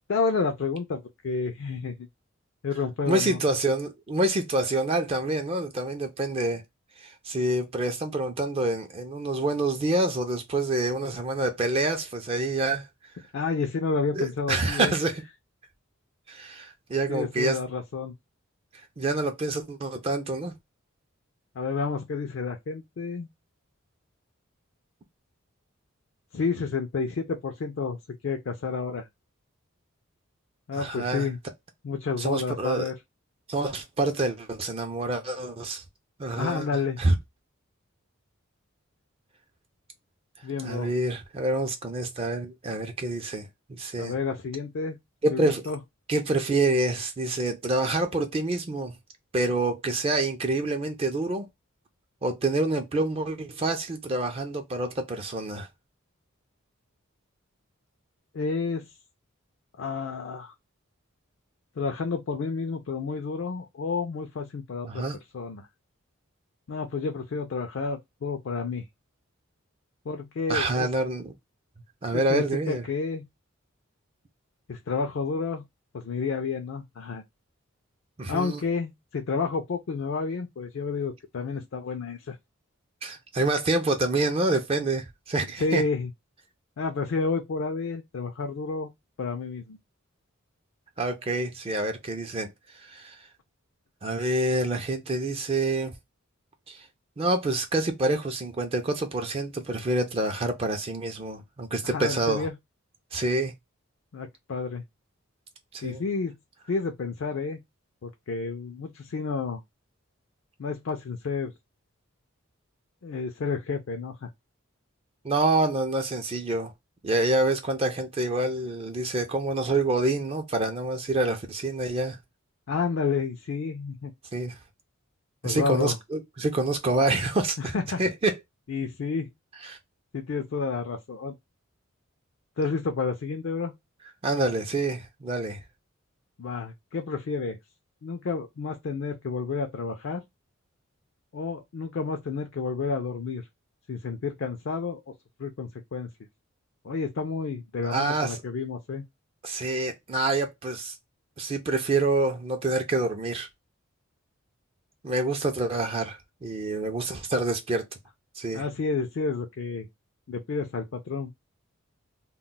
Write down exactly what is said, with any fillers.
Está buena la pregunta porque es romper Muy uno. situación, muy situacional también, ¿no? También depende si pre- están preguntando en, en unos buenos días o después de una semana de peleas, pues ahí ya, Ay, sí, no lo había pensado así, ¿eh? sí, ya como Tienes que ya, toda la razón. ya no lo pienso uno tanto, ¿no? A ver, veamos qué dice la gente. Sí, sesenta y siete por ciento se quiere casar ahora. Ah, pues sí, Ajá, ta- muchas somos, bodas va a pa- haber. somos parte de los enamorados. Ajá. Ándale, bien, A bro. ver, a ver, vamos con esta, a ver, a ver qué dice. A ver, Dice, la siguiente, ¿qué estoy pref- listo. ¿qué prefieres? Dice, trabajar por ti mismo, pero que sea increíblemente duro, o tener un empleo muy fácil trabajando para otra persona. Es ah, trabajando por mí mismo, pero muy duro o muy fácil para otra Ajá. persona. No, pues yo prefiero trabajar duro para mí, porque Ajá, es, no, a ver, a ver, significa dime. que si trabajo duro, pues me iría bien, ¿no? Ajá. Ujú. Aunque si trabajo poco y me va bien, pues yo digo que también está buena esa. Hay más tiempo también, ¿no? Depende. Sí. Sí, ah, pero sí me voy por A de trabajar duro para mí mismo. Ah, ok, sí, a ver qué dicen. A ver, la gente dice, no, pues casi parejo, cincuenta y cuatro por ciento prefiere trabajar para sí mismo, aunque esté Ah, ¿en pesado. serio? Sí, Ah, qué padre. Y sí. sí, sí es de pensar, ¿eh? Porque mucho sí no, no es fácil ser, eh, ser el jefe, ¿no? Ja. No, no, no es sencillo. Ya, ya ves cuánta gente igual dice, ¿cómo no soy Godín, no? Para nada más ir a la oficina y ya. Ándale, y sí, Sí, pues sí va, conozco, bro. sí conozco varios. Sí. Y sí, sí tienes toda la razón. ¿Estás listo para la siguiente, bro? Ándale, sí, dale. Va, ¿qué prefieres? ¿Nunca más tener que volver a trabajar o nunca más tener que volver a dormir sin sentir cansado o sufrir consecuencias? Oye, está muy de la mano Ah, con la s- que vimos, ¿eh? sí, no, ya pues sí prefiero no tener que dormir. Me gusta trabajar y me gusta estar despierto. Sí, Así es, sí es lo que le pides al patrón.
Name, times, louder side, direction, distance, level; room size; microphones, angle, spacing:
voice 1, 0.1-2.1 2.6-3.4 13.3-15.0 17.1-18.1 21.6-23.3 26.3-28.0 28.2-29.1 30.7-31.4 31.8-33.0 36.4-37.0 40.4-40.9 44.0-45.0 45.3-45.8 58.3-58.9 59.8-60.5 61.8-65.0 65.3-65.7 66.7-68.8 70.1-70.9 72.1-73.3 74.7-75.6 75.9-77.2 78.3-82.4 85.6-86.1 86.8-88.9 89.2-89.8 101.8-102.5 104.1-104.8 105.8-106.4 106.7-107.6 108.0-109.6 110.6-111.5 113.0-114.3 122.7-124.1 125.4-126.0 127.6-128.0 128.7-129.3 130.1-131.3 132.6-133.7 136.4-137.6 138.0-140.2 141.3-143.4 143.9-145.0 145.4-146.1 146.8-149.0 158.5-159.9 160.3-161.3, left 4 dB, 65° left, 0.4 m, -30 dB
voice 2, 3.1-6.6 7.0-12.9 14.1-15.2 16.3-17.6 19.0-20.5 30.7-31.3 32.2-32.9 33.5-35.8 36.2-36.7 37.0-37.1 40.6-44.1 45.2-45.6 46.1-49.0 49.3-51.5 52.2-55.7 64.8-65.2 70.5-71.3 72.0-72.8 78.2-78.6 83.0-85.8 91.0-93.2 94.0-95.9 96.7-96.9 97.2-102.5 103.1-103.5 105.7-106.0 115.2-116.7 117.0-122.2 124.3-124.6 125.4-128.3 129.6-129.8 134.2-135.6 147.8-148.4 149.4-151.0 151.4-153.5 155.0-157.8 158.4-158.6, right 2 dB, 25° right, 0.4 m, -27 dB
2.2 x 2.0 x 3.7 m
head